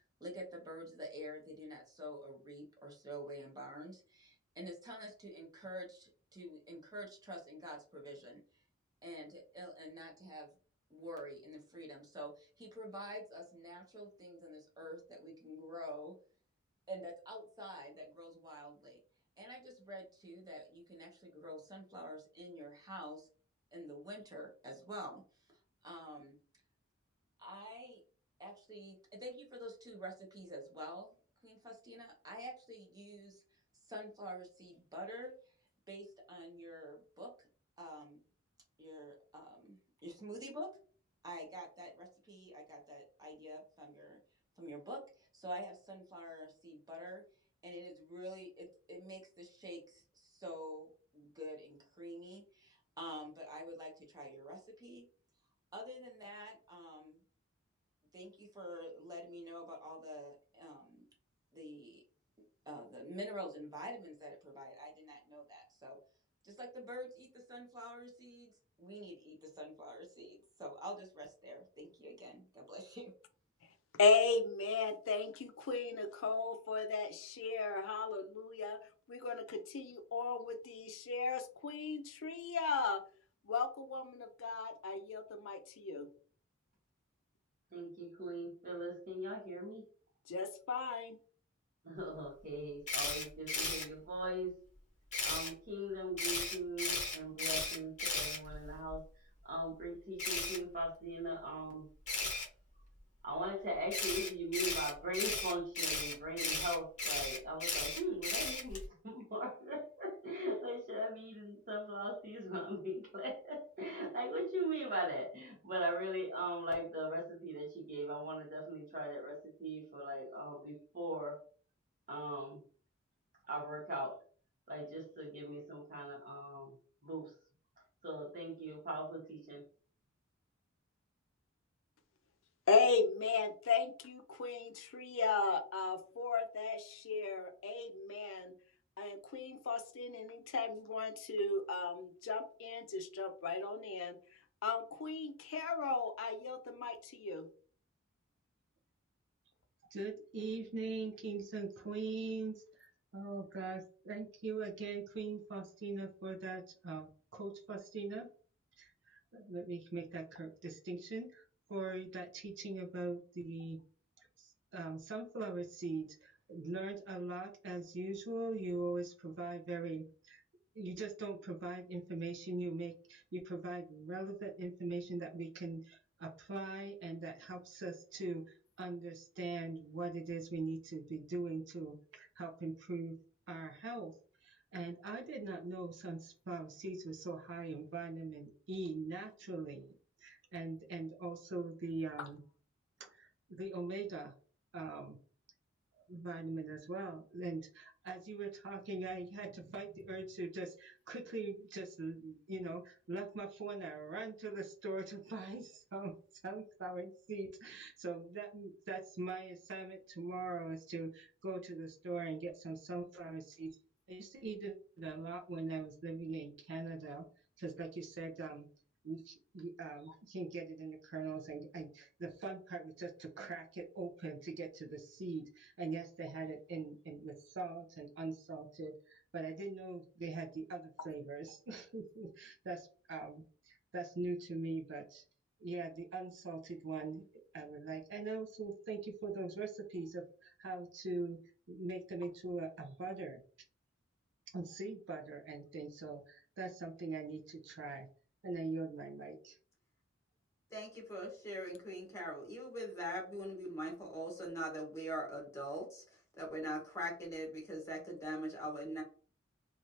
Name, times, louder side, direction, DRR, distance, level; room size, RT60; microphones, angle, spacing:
voice 1, 0.0-8.4 9.0-10.6 10.9-16.1 16.9-19.0 19.4-23.3 23.7-25.2 25.5-26.4 27.4-28.0 28.4-31.1 31.4-35.3 35.9-37.5 37.8-38.2 38.8-40.7 41.2-44.2 44.6-47.2 47.6-55.0 55.7-57.2 58.1-61.0 61.5-62.0 62.7-66.0 66.4-73.1, equal, 20° right, 0 dB, 0.8 m, -48 dB
voice 2, 73.9-78.8 79.1-83.0 83.5-86.1 90.3-91.2 132.7-138.5 139.0-144.2 144.6-147.5, left 4 dB, 85° left, 9 dB, 0.5 m, -35 dB
voice 3, 87.7-89.8 91.8-94.5 95.2-99.0 99.4-101.9 103.2-121.4 122.1-122.6 123.5-124.2 124.7-126.7 127.0-127.3 128.0-129.6, right 1 dB, 45° right, -1 dB, 1.3 m, -40 dB
Camera, 92.9-93.8 95.1-95.5 96.2-98.9 100.2-100.6 102.1-102.4 103.9-108.8, left 3 dB, 40° left, 0.8 m, -36 dB
voice 4, 149.9-158.3 158.8-163.8 164.4-170.4 170.7-183.2 183.5-184.1 184.4-189.9 190.2-192.4 193.2-194.3 194.7-195.2 196.1-206.1 206.4-213.8 214.1-217.2 217.6-218.7 219.0-235.2 235.6-237.2 237.5-241.4 241.7-243.4 244.5-248.1 248.4-249.6, right 3 dB, 65° right, 3 dB, 0.5 m, -42 dB
voice 5, 250.7-256.0 256.4-259.0, equal, 15° left, 0 dB, 1.1 m, -42 dB
3.1 x 2.4 x 2.7 m, 0.42 s
head